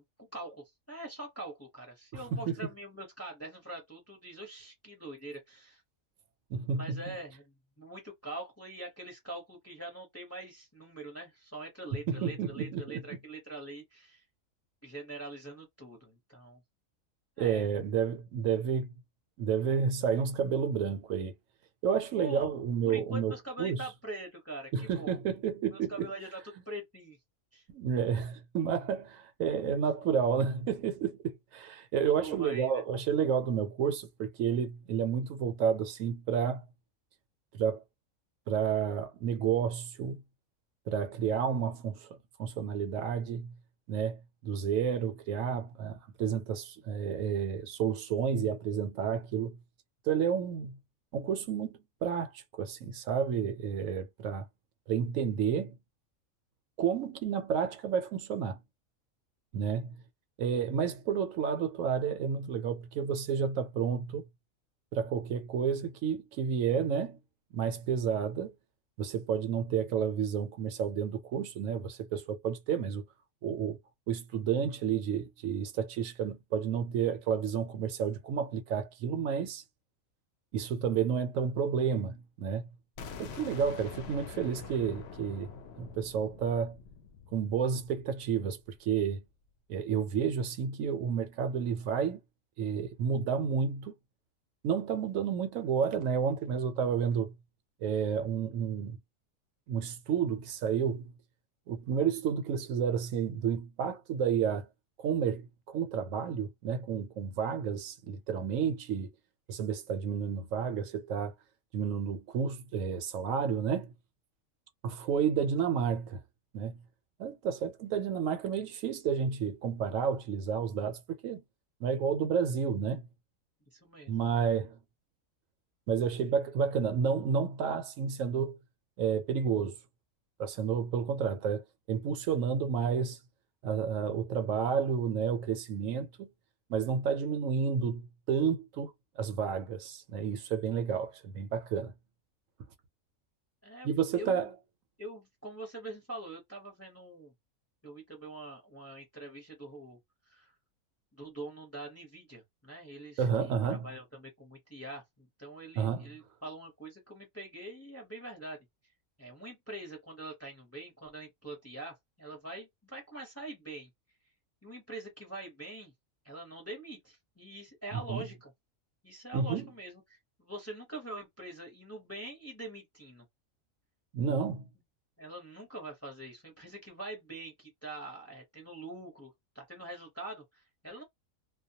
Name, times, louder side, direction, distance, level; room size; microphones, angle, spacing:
voice 1, 0.0-5.8 6.7-14.2 14.8-16.6 17.4-17.7 22.2-22.5 22.8-25.2 25.6-26.4 26.7-27.2 27.5-27.6 32.0-32.8 123.7-124.1 143.6-144.5 145.0-147.3 147.8-150.0 150.3-150.5 151.1-158.6 159.2-163.9 164.6-165.9 166.2-168.5 169.0-173.2 175.2-181.0, right 2 dB, 15° left, 0.6 m, -44 dB
voice 2, 2.1-2.4 6.5-7.1 12.1-13.0 17.4-18.9 19.4-21.3 21.8-23.3 23.6-23.8 24.7-26.1 27.7-36.6 37.5-37.8 38.5-40.2 40.9-42.1 42.4-43.5 43.9-49.6 50.1-50.8 51.1-54.5 54.9-55.7 56.8-58.6 59.5-59.9 60.4-64.2 64.9-67.2 67.5-68.5 69.0-73.1 73.4-73.8 74.1-79.6 80.5-82.7 83.2-85.5 85.8-86.8 87.3-89.2 89.7-92.2 92.6-93.9 94.6-97.3 97.8-99.0 99.7-101.1 101.7-104.7 105.0-109.1 109.5-111.3 111.7-113.9 114.8-116.2 116.5-116.8 117.2-121.4 121.8-123.1 124.1-124.8 125.9-128.6 129.0-129.8 130.4-133.2 133.6-136.3 136.7-138.9 139.2-141.9 143.8-144.5 153.2-153.9 155.8-156.1 167.9-168.3 169.3-169.7 174.1-174.7, right 7 dB, 75° right, 0.9 m, -31 dB
sound 1, 83.0-88.8, left 5 dB, 65° left, 0.7 m, -46 dB
2.2 x 2.2 x 2.7 m
omnidirectional pair, 1.4 m